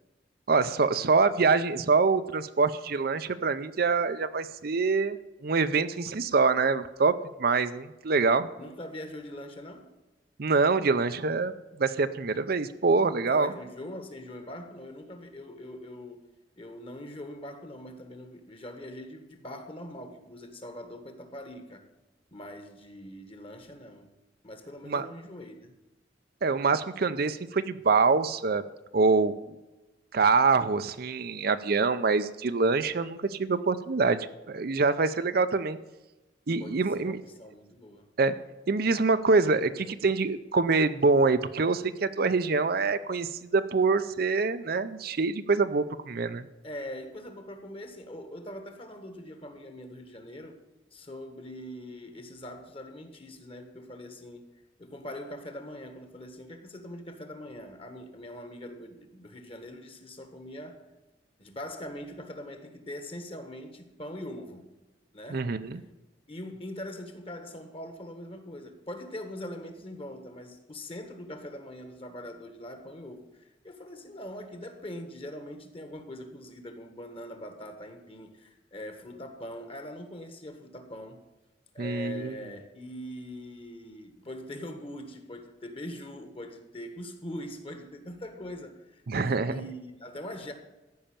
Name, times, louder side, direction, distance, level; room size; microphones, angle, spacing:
voice 1, 0.5-5.2 5.4-7.1 7.4-8.5 10.4-11.5 11.8-13.5 24.9-25.1 26.4-28.6 28.9-29.6 30.1-35.8 36.5-37.2 38.2-38.4 38.7-46.5 65.3-65.8 81.8-82.4 89.1-89.6, right 4 dB, 55° right, 0.6 m, -25 dB
voice 2, 8.6-9.9 13.3-16.2 16.6-21.8 22.3-24.1 24.4-25.7 36.6-38.1 46.6-50.6 50.9-54.5 54.8-60.9 61.4-64.7 65.1-65.8 66.3-81.2 81.7-90.5, left 1 dB, 30° left, 1.5 m, -42 dB
14.0 x 5.6 x 8.8 m
head